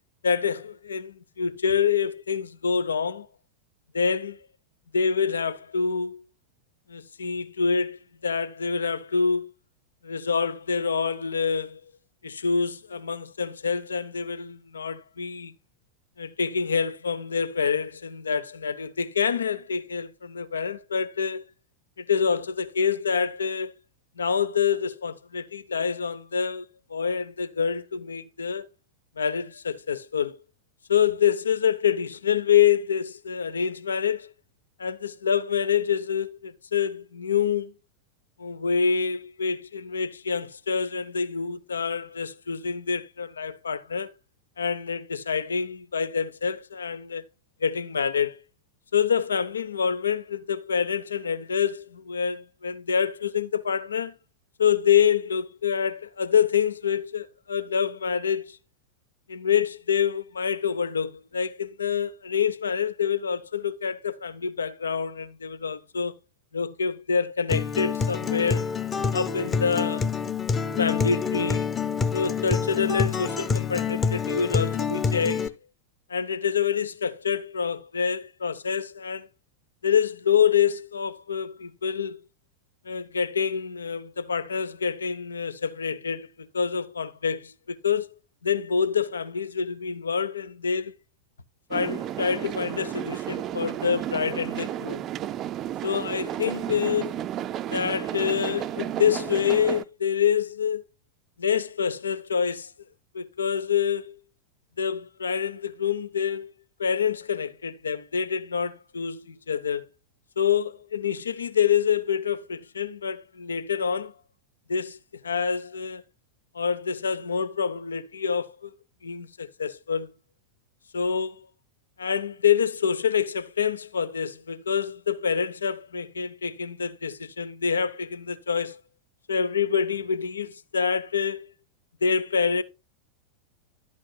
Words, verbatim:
that if in future if things go wrong, then they will have to uh, see to it that they will have to resolve their all uh, issues amongst themselves, and they will not be uh, taking help from their parents in that scenario. They can help, take help from their parents, but uh, it is also the case that uh, now the responsibility lies on the boy and the girl to make the marriage successful. So this is a traditional way, this uh, arranged marriage, and this love marriage is a, it's a new way which in which youngsters and the youth are just choosing their life partner and uh, deciding by themselves and uh, getting married. So the family involvement with the parents and elders when when they are choosing the partner, so they look at other things which a love marriage in which they might overlook. Like in the arranged marriage, they will also look at the family background, and they will also look if they are connected somewhere up in the family tree. So cultural and social compatibility will also be there, and it is a very structured progress process, and there is low risk of uh, people uh, getting um, the partners getting uh, separated because of conflicts, because then both the families will be involved and they'll find try to find a solution for the bride and the groom. So I think uh, that uh, in this way there is uh, less personal choice, because uh, the bride and the groom, their parents connected them. They did not choose each other. So initially there is a bit of friction, but later on this has uh, or this has more probability of being successful. So, and there is social acceptance for this because the parents have making, taken the decision, they have taken the choice. So everybody believes that uh, their parents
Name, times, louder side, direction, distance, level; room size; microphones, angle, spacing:
voice 1, 0.2-3.3 3.9-4.4 4.9-6.2 6.9-9.5 10.0-11.8 12.2-15.5 16.2-21.4 22.0-23.7 24.2-28.7 29.2-30.4 30.9-34.3 34.8-37.7 38.4-44.1 44.6-47.2 47.6-48.4 48.9-54.1 54.6-58.6 59.3-66.1 66.5-68.7 69.1-70.0 70.8-71.7 72.1-75.5 76.1-79.3 79.8-82.2 82.9-88.1 88.4-90.9 91.7-95.0 95.8-97.2 97.7-100.8 101.4-102.7 103.1-104.2 104.8-106.5 106.8-109.9 110.4-114.1 114.7-115.0 115.2-116.0 116.5-118.7 119.0-120.1 120.9-121.5 122.0-128.8 129.3-131.5 132.0-132.6, left 7 dB, 70° left, 0.6 m, -26 dB
Acoustic guitar, 67.5-75.5, left 6 dB, 20° left, 0.8 m, -27 dB
sound 1, 91.7-99.8, right 11 dB, 30° right, 0.4 m, -32 dB
11.5 x 8.4 x 2.2 m
figure-of-eight pair, 90°, 0 cm